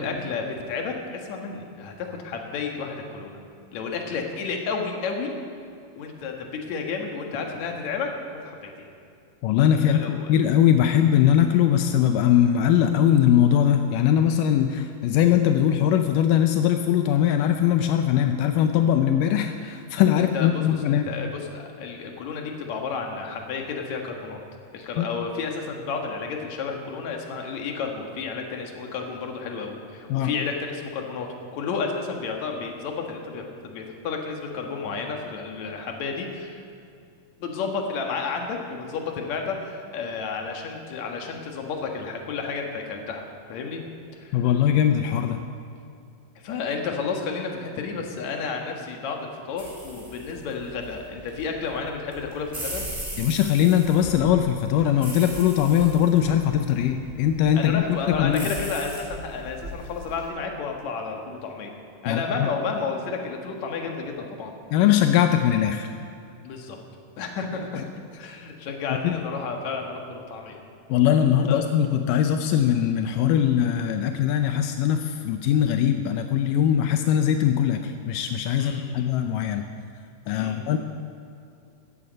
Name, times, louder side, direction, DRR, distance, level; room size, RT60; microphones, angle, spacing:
voice 1, 0.0-3.4 3.7-5.3 6.0-8.1 8.4-8.9 9.8-10.3 20.2-24.4 24.7-31.3 31.5-36.6 37.4-43.2 43.5-43.8 44.1-44.6 46.4-52.8 57.5-61.7 62.0-64.5 66.4-66.8 67.2-67.8 68.2-70.6 71.5-71.7 78.6-79.1 80.4-80.6, left 5 dB, 55° left, 2 dB, 2.4 m, -31 dB
voice 2, 9.4-21.1 25.0-25.1 30.1-30.3 44.3-45.4 53.2-57.8 58.2-58.5 62.1-62.2 64.7-65.9 69.0-69.2 70.9-79.6 80.3-80.8, left 10 dB, 80° left, 7 dB, 1.9 m, -21 dB
sound 1, 49.6-60.3, equal, 15° right, 3.3 m, -39 dB
17.0 x 14.0 x 5.3 m, 2.5 s
omnidirectional pair, 4.5 m